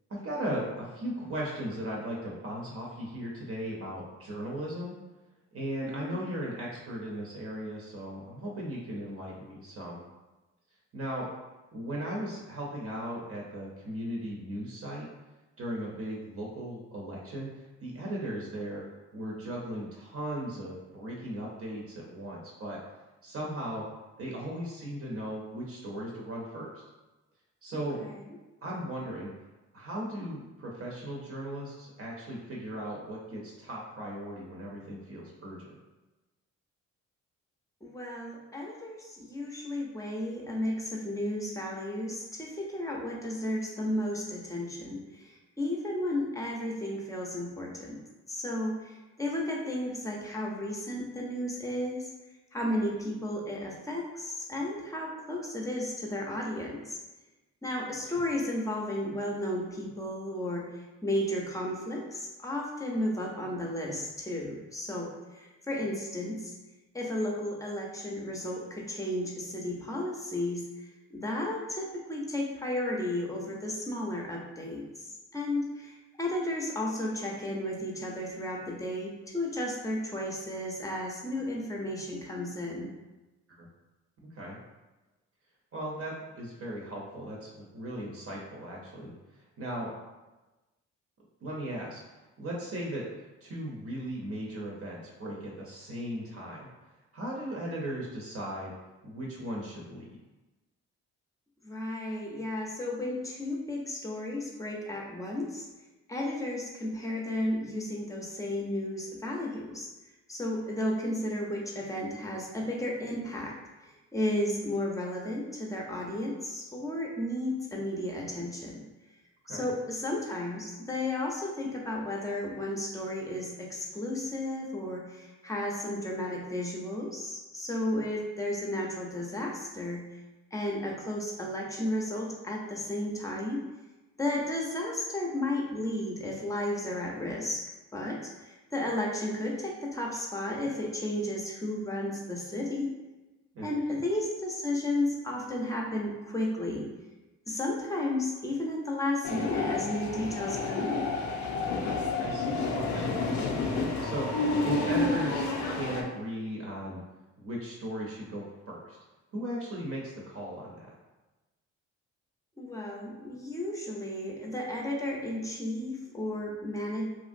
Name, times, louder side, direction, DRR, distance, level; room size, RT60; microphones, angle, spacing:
voice 1, 0.1-4.9 5.5-10.0 10.9-11.3 11.7-15.1 15.6-18.8 19.1-22.8 23.2-23.8 24.2-26.7 27.6-28.0 28.6-29.3 29.7-35.7 83.5-83.7 84.2-84.6 85.7-89.1 89.6-89.9 91.4-92.0 92.4-93.1 93.4-96.7 97.1-98.8 99.0-100.0 119.4-119.7 143.5-143.7 152.2-153.2 153.6-157.0 157.4-159.0 159.3-160.9, right 1 dB, 50° right, -3 dB, 0.7 m, -37 dB
voice 2, 5.8-6.3 27.7-28.2 37.8-48.0 48.3-52.1 52.5-57.0 57.6-66.5 66.9-82.9 101.6-105.7 106.1-109.9 110.3-113.5 113.9-118.7 119.5-130.1 130.5-133.6 134.2-142.9 143.6-146.9 147.5-151.1 162.6-167.1, left 1 dB, 10° left, -2 dB, 0.6 m, -33 dB
sound 1, 149.2-156.0, left 3 dB, 75° left, 0.5 m, -30 dB
3.0 x 2.5 x 2.5 m, 1.1 s
cardioid pair, 90°, 30 cm